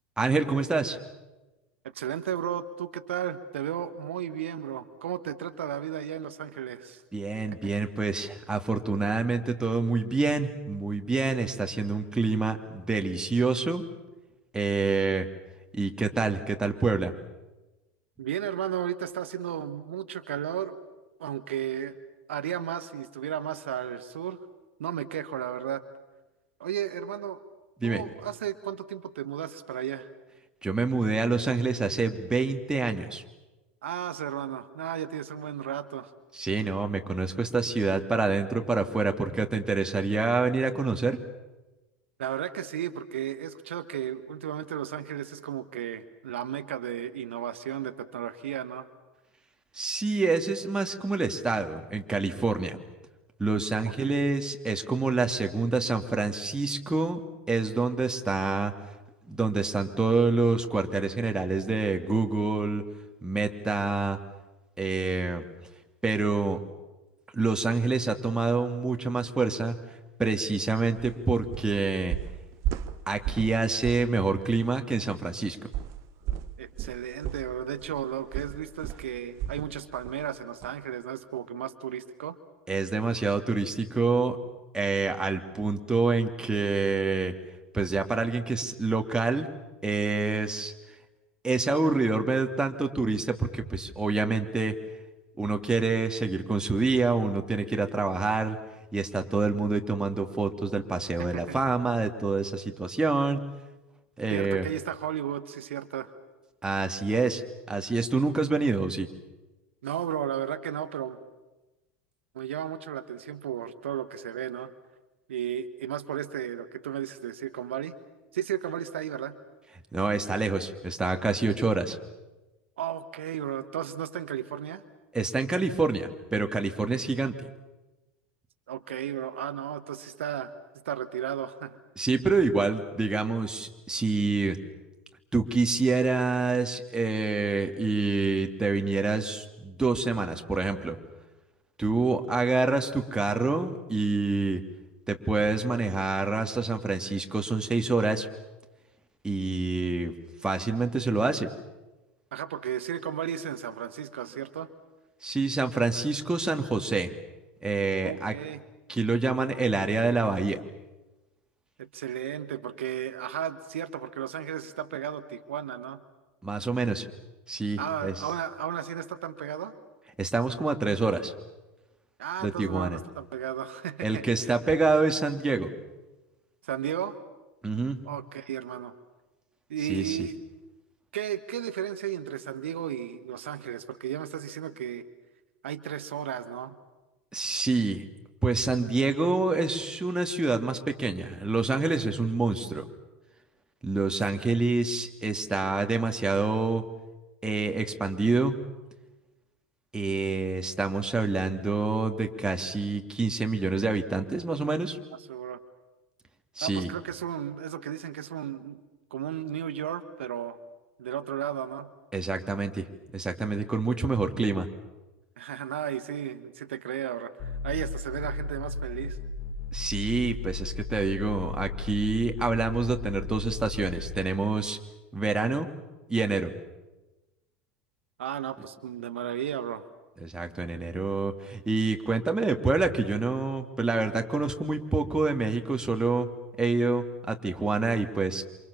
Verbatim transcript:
Ángel, ¿cómo estás? Excelente, bro. ¿Tú qué tal? Te veo muy bien, bro. ¿Cómo te trata la vida allá en Los Ángeles? Bien, bien, pues afortunadamente todo muy bien, muy bien. Está haciendo un clima delicioso. Eh, ¿y qué tal? ¿Qué tal Puebla? Bien, hermano. Ahorita está haciendo mucho calor, aunque haría más si estuviera más al sur. No me quejo, la verdad. Oye, hermano, Dime, ¿tú hace cuánto tiempo te mudaste para allá? yo me mudé a Los Ángeles hace veinte años. Ah, sí, hermano. Ah, ya tienes un buen rato. Sí, no, me conozco esta ciudad para adentro y para afuera. ¿Por qué te interesaría venir a conocer? La verdad que sí, porque he escuchado que últimamente Los Ángeles es como que la meca de innovación, de tecnología, ¿no? Sí, ese es más como el estado, en California. Los Ángeles es como la segunda, San Francisco es donde está, donde están todos los cuarteles generales de Google, Meta, eh, pero Los Ángeles ha tomado mucha más fuerza precisamente porque aquí hace mejor clima que en San Francisco. Excelente, bro. De hecho, lo que has visto es que hay muchas palmeras en Los Ángeles, ¿no? Es como que más turístico. Es demasiado turístico eh, al punto en que, pues ya para alguien que es local, es, es aburridor ver tanto turista porque pues obviamente uno quiere seguir con su día, uno tiene que ir a trabajar y está todo el mundo ahí tomando fotos del Paseo de la Fama, de toda esa situación. Cierto que ahí Eh, está Hollywood, sí, cierto. Así es, así es. ¿Tú nunca has venido, o sí? No, bro, la verdad que no, pero me llama mucho la atención por todo lo que se ve, ¿no? Y, y más por este, lo que tú me dices de Silicon Valley. Sí, Silicon Valley está ahí, ¿verdad? No, está lejos, está a casi ocho horas. Ok, bro, entonces no está en California. Está en California, pero California es gigante. Ok, bro, ah, no, entonces sí está, sí está retirado. Sí, pero igual, digamos, si tú quisieras eh, y te vinieras dos semanas, por ejemplo, tú agarras tu carro y te puedes manejar hasta San Francisco, son seis horas y fácilmente se lo hace. Ajá, porque Silicon Valley es en San Francisco, ¿cierto? Sí, San Francisco, San José. Eh, Ok. aquí lo llaman el área de la bahía. Excelente, porque, ajá, cierto, porque Los Ángeles está pegado a Tijuana, ¿no? Más o menos. Sí, Ah, aún, es. aún así no está tan pegado. Estamos como a tres horas Ah, de entonces no, no Tijuana. está tan pegado. El que está pegado es San Diego. ¿San Diego? Ujú. Ok, hermano. Sí, sí. ¿Y qué, qué diferencia hay entre San Diego y Los Ángeles? Porque ya me estás diciendo que hay tres horas, ¿no? Sí, pues San Diego es una ciudad más pequeña. Los Ángeles es un monstruo. Los Ángeles está demasiado eh, expandido. Eh, estamos hablando de casi quince millones de habitantes, más o menos. Ah, seguro. Ah, pues creo que Sí, es un, es lo que dicen que es un, como un New York, pero del otro lado, ¿no? exactamente, exactamente, con mucho mejor clima. No, y sí, sí te creo, bro. Ahí hasta se ve la gente más feliz. Sí, pues es que te digo, aquí hablamos de tener dos estaciones. Tenemos verano y enero. Ah, no, pues de maravilla, bro. Exacto, en enero. Y cuéntame de Puebla, que yo no, pues la verdad conozco muy poco de México, solo he ido a Tijuana y pues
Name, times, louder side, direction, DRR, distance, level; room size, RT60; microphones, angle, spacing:
voice 1, 0.2-1.0 7.1-13.8 14.5-15.3 15.7-17.1 27.8-28.0 30.6-33.2 36.3-41.2 49.7-52.8 53.4-57.2 57.5-58.7 59.3-62.8 63.2-64.2 64.8-65.4 66.0-66.6 67.3-69.8 70.2-72.2 73.1-75.6 82.7-84.4 84.7-87.3 87.7-89.5 89.8-90.7 91.4-94.8 95.4-98.6 98.9-103.4 104.2-104.7 106.6-107.4 107.7-109.1 119.9-122.0 125.1-127.5 132.0-134.6 135.3-141.0 141.8-144.6 145.1-148.3 149.2-150.1 150.4-151.5 155.2-157.1 157.6-158.3 158.9-160.6 166.4-167.1 167.5-168.1 170.2-171.3 172.4-173.0 174.0-175.7 177.6-178.0 179.9-180.3 187.3-188.0 188.4-192.8 193.8-196.8 197.4-198.6 199.9-205.0 206.6-206.9 212.1-212.9 213.1-214.7 219.7-224.8 225.1-225.7 226.1-226.5 230.2-236.3 236.6-238.4, right 3 dB, 10° right, 5 dB, 3.0 m, -27 dB
voice 2, 1.9-7.0 7.5-7.6 18.2-20.8 21.2-22.0 22.3-24.4 24.8-25.8 26.6-27.4 27.8-30.1 33.8-36.1 42.2-48.9 54.0-54.2 76.6-82.4 101.2-101.6 104.3-106.1 109.8-111.2 112.3-114.7 115.3-117.9 118.3-119.3 122.8-124.8 128.7-130.5 130.8-131.8 152.3-154.7 158.0-158.6 161.8-166.0 167.8-169.7 172.2-174.5 176.6-177.2 178.0-178.9 179.7-180.4 181.1-185.0 185.6-186.8 205.3-205.6 206.6-208.8 209.1-210.6 211.0-211.9 215.4-219.2 228.2-229.8, right 10 dB, 75° right, 11 dB, 1.3 m, -34 dB
sound 1, 71.0-71.1 71.5-71.8 72.1-73.6 73.8-74.1 74.5-74.6 75.7-79.7 80.0-80.3 80.6-80.7, right 11 dB, 50° right, 1.3 m, -34 dB
sound 2, 217.4-224.3, left 4 dB, 45° left, 3.8 m, -35 dB
28.0 x 27.0 x 7.2 m, 1.1 s
hypercardioid pair, 80°, 7 cm